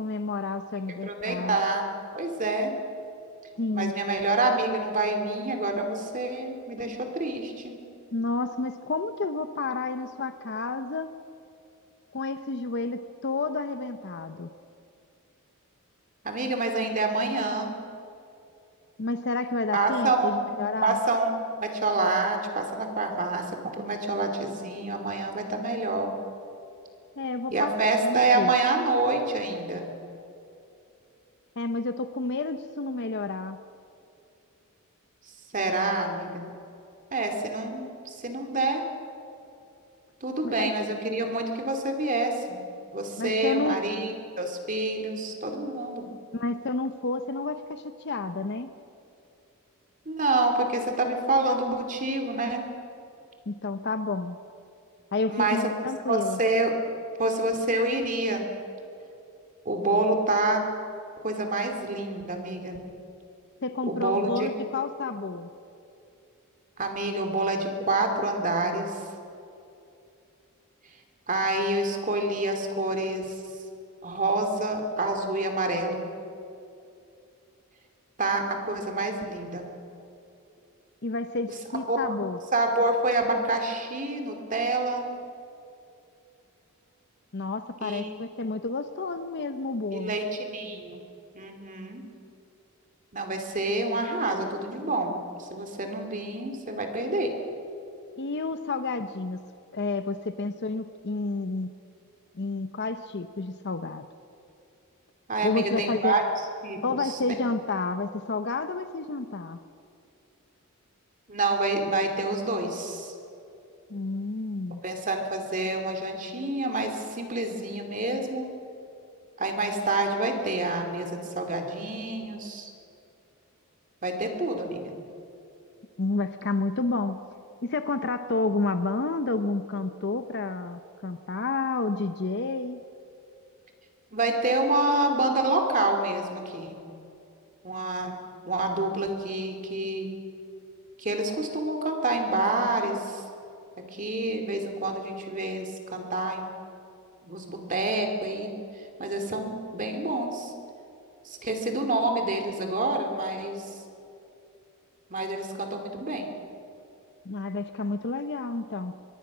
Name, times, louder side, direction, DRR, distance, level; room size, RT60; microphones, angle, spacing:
voice 1, 0.0-1.6 3.6-3.9 8.1-11.1 12.1-14.5 19.0-21.0 27.2-27.7 28.0-28.5 31.6-33.6 40.4-40.7 43.2-43.8 46.3-48.7 53.5-54.4 55.1-56.4 63.6-65.5 81.0-82.4 87.3-90.2 98.2-99.4 99.7-101.7 102.3-104.1 105.4-106.2 106.8-109.6 113.9-114.8 126.0-127.2 127.6-132.8 157.2-158.9, left 3 dB, 55° left, 10 dB, 0.7 m, -30 dB
voice 2, 1.0-2.7 3.7-7.7 16.2-17.7 19.7-21.3 21.6-26.1 27.5-29.9 35.5-36.5 37.1-38.8 40.2-42.6 42.9-46.1 50.1-52.6 55.3-55.6 56.1-56.7 57.2-58.5 59.6-60.7 61.2-62.8 63.9-64.5 66.8-69.0 71.3-73.4 74.0-76.1 78.2-79.7 81.9-82.1 82.5-85.0 87.8-88.1 89.9-91.0 91.3-92.0 93.1-97.3 105.3-106.2 106.6-107.4 111.3-113.1 114.7-118.5 119.4-122.7 124.0-124.9 134.1-136.8 137.6-138.1 138.5-140.1 141.0-143.2 143.9-146.5 147.2-148.5 149.0-150.5 151.2-153.7 155.1-156.3, right 2 dB, 40° right, 4 dB, 2.8 m, -27 dB
24.0 x 22.5 x 6.2 m, 2.7 s
head